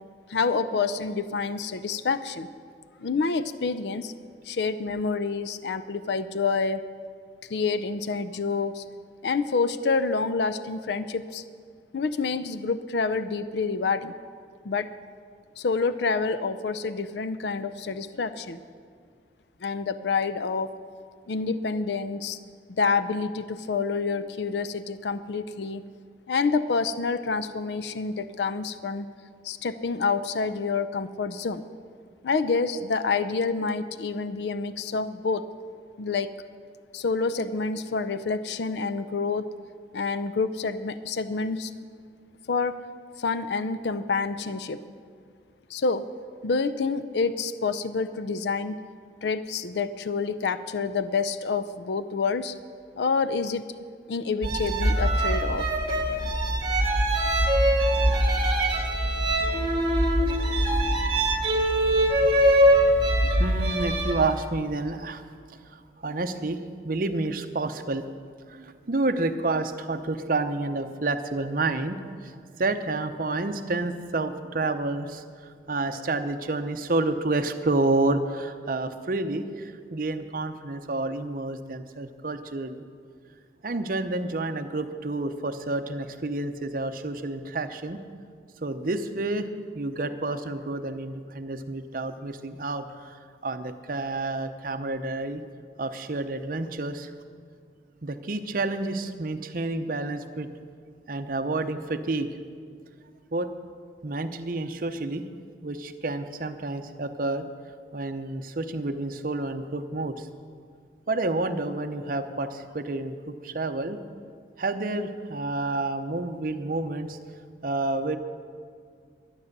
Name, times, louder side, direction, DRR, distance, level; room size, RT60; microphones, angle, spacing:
voice 1, 0.3-2.5 3.0-4.1 4.5-6.8 7.5-8.8 9.2-11.4 11.9-14.1 14.6-14.9 15.6-18.6 19.6-20.7 21.3-22.4 22.8-25.8 26.3-29.1 29.4-31.6 32.2-35.4 36.0-36.3 36.9-39.5 39.9-41.7 42.5-42.8 43.2-44.8 45.7-46.0 46.4-48.8 49.2-52.5 53.0-53.6 54.1-55.7, left 4 dB, 75° left, 13 dB, 0.5 m, -27 dB
sound 1, 54.4-64.1, right 1 dB, 25° right, 1.8 m, -22 dB
voice 2, 63.4-65.2 65.7-68.0 68.5-82.8 83.6-88.0 88.6-93.2 93.4-95.4 95.8-97.1 98.0-100.5 101.1-102.3 103.3-103.5 104.0-105.3 105.6-107.5 107.9-110.3 111.1-114.0 114.6-117.2 117.6-118.2, right 2 dB, 50° right, 8 dB, 0.7 m, -29 dB
12.5 x 9.6 x 6.6 m, 2.1 s
head